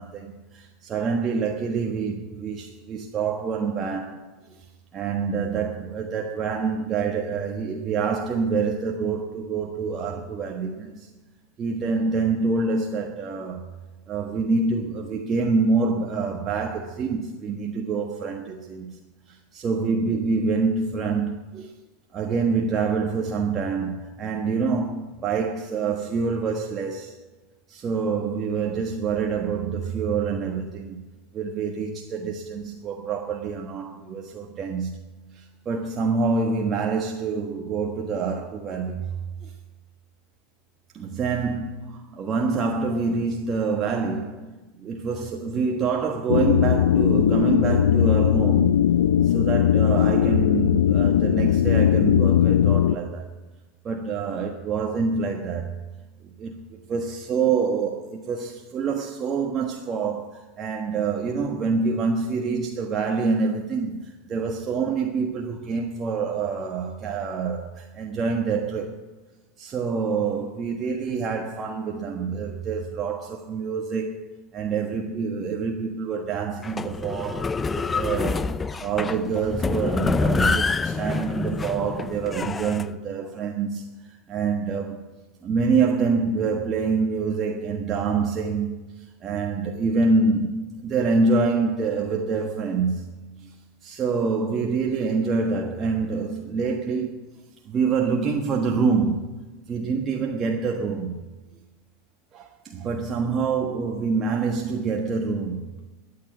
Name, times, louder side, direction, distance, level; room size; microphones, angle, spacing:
voice 1, 0.0-4.6 4.9-11.1 11.6-13.7 14.1-19.0 19.3-21.7 22.1-27.1 27.7-31.1 31.3-39.1 39.4-39.5 40.9-48.8 49.2-53.3 53.8-55.8 56.2-69.0 69.6-85.1 85.4-93.5 93.8-97.2 97.6-99.3 99.7-101.2 102.3-105.7, right 4 dB, 35° right, 1.4 m, -26 dB
sound 1, 46.3-53.0, left 10 dB, 85° left, 0.4 m, -19 dB
sound 2, 76.6-82.9, left 4 dB, 20° left, 0.6 m, -26 dB
13.0 x 9.0 x 9.4 m
hypercardioid pair, 100°, 0 cm